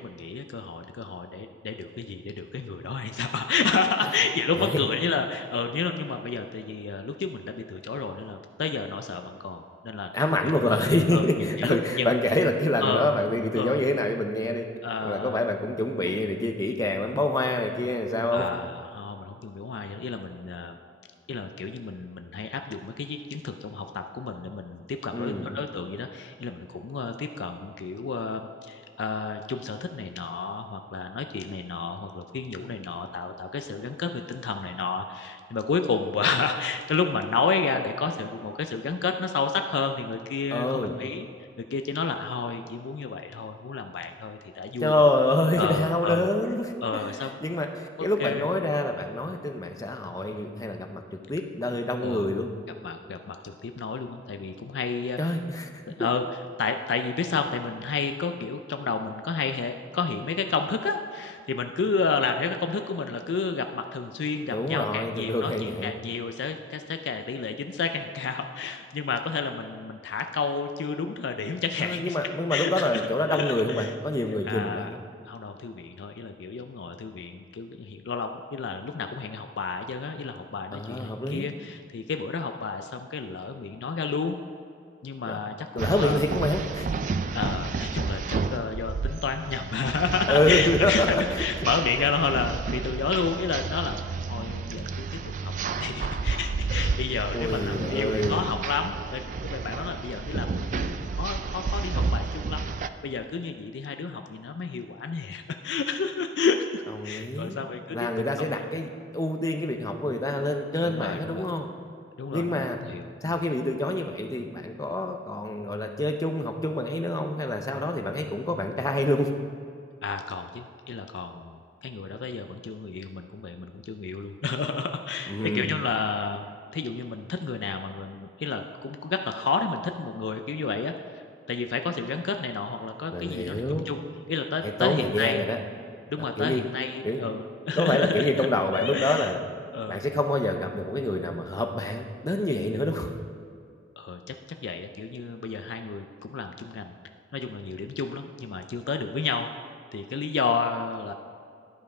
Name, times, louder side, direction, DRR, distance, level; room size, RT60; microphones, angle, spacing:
voice 1, 0.0-10.1 11.1-12.1 12.8-13.1 13.5-13.8 14.8-15.4 18.3-20.8 21.3-41.3 41.7-45.1 45.5-46.3 46.8-47.4 48.0-48.5 52.0-52.3 52.8-55.2 56.0-56.2 56.6-72.2 72.5-73.0 73.3-73.9 74.5-74.9 75.3-84.4 85.0-86.2 87.3-94.0 94.3-108.1 108.4-108.5 110.8-111.4 112.2-113.4 120.0-131.2 131.5-134.0 134.3-135.4 136.1-138.5 138.7-139.3 139.7-140.0 144.0-144.3 144.6-146.9 147.3-149.5 149.9-151.1, left 5 dB, 75° left, 7 dB, 0.4 m, -30 dB
voice 2, 10.1-14.6 15.0-18.5 25.1-25.5 40.5-40.9 44.8-47.0 47.4-51.0 51.3-52.5 55.2-55.7 56.0-56.1 64.5-65.9 71.8-75.0 80.7-81.5 85.3-85.4 85.8-86.9 90.3-91.2 97.3-98.5 107.0-107.6 107.9-111.7 112.3-112.8 113.2-119.3 125.3-125.7 133.1-133.9 134.6-135.6 136.4-136.6 137.0-137.2 137.8-139.4 139.9-143.1, left 1 dB, 20° left, 4 dB, 0.6 m, -27 dB
sound 1, 85.8-102.9, right 4 dB, 45° right, 0.3 m, -31 dB
11.5 x 5.2 x 4.8 m, 2.4 s
head